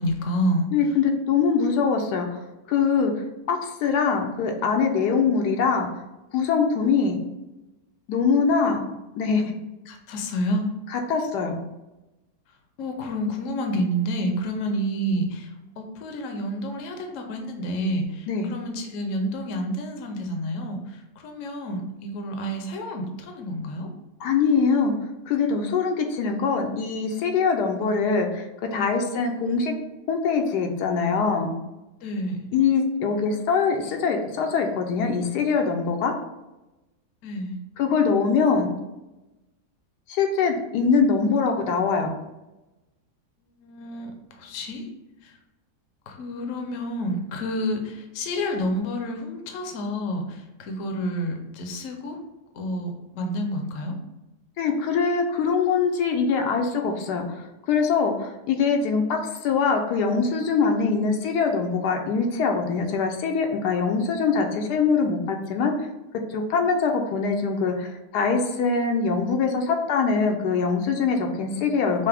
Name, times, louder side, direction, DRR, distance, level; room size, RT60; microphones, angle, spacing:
voice 1, 0.0-0.7 9.9-10.7 12.8-15.5 15.8-23.9 32.0-32.5 37.2-37.6 43.5-44.9 45.2-45.4 46.1-52.2 52.5-53.9, equal, 60° left, 4 dB, 0.9 m, -29 dB
voice 2, 0.7-2.3 2.7-3.1 3.5-5.9 6.3-7.2 8.1-9.5 10.9-11.6 18.3-18.5 24.2-24.9 25.3-28.5 28.7-29.7 30.1-31.5 32.5-36.1 37.8-38.7 40.1-42.1 54.6-65.9 66.3-72.1, left 5 dB, 80° left, 3 dB, 1.2 m, -23 dB
5.6 x 2.1 x 3.4 m, 1.0 s
omnidirectional pair, 1.7 m